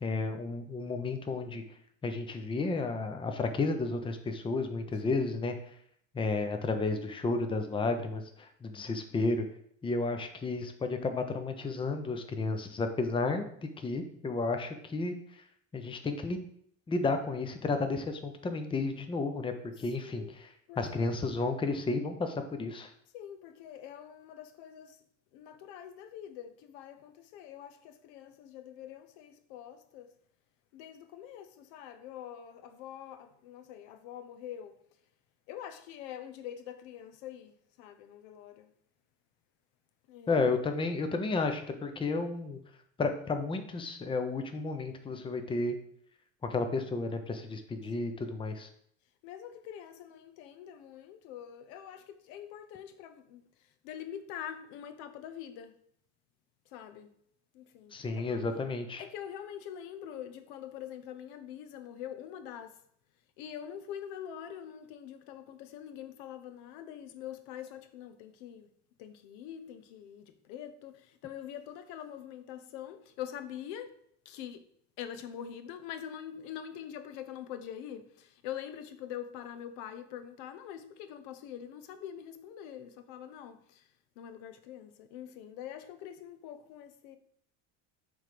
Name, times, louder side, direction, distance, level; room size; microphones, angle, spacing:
voice 1, 0.0-1.6 2.0-5.7 6.1-9.5 9.8-15.4 15.7-16.4 16.9-22.9 40.3-42.6 43.0-45.8 46.4-48.7 57.9-59.0, left 3 dB, 15° left, 0.7 m, -32 dB
voice 2, 5.1-5.4 20.0-20.3 20.7-21.1 23.1-25.0 25.3-30.1 30.7-34.7 35.5-38.7 40.1-40.5 48.0-48.1 49.2-53.4 53.8-55.7 56.7-57.1 57.5-58.4 59.0-62.8 63.4-68.7 69.0-73.9 74.2-74.6 75.0-83.9 84.2-87.2, left 10 dB, 85° left, 0.9 m, -44 dB
7.3 x 3.5 x 5.0 m
cardioid pair, 135°, 33 cm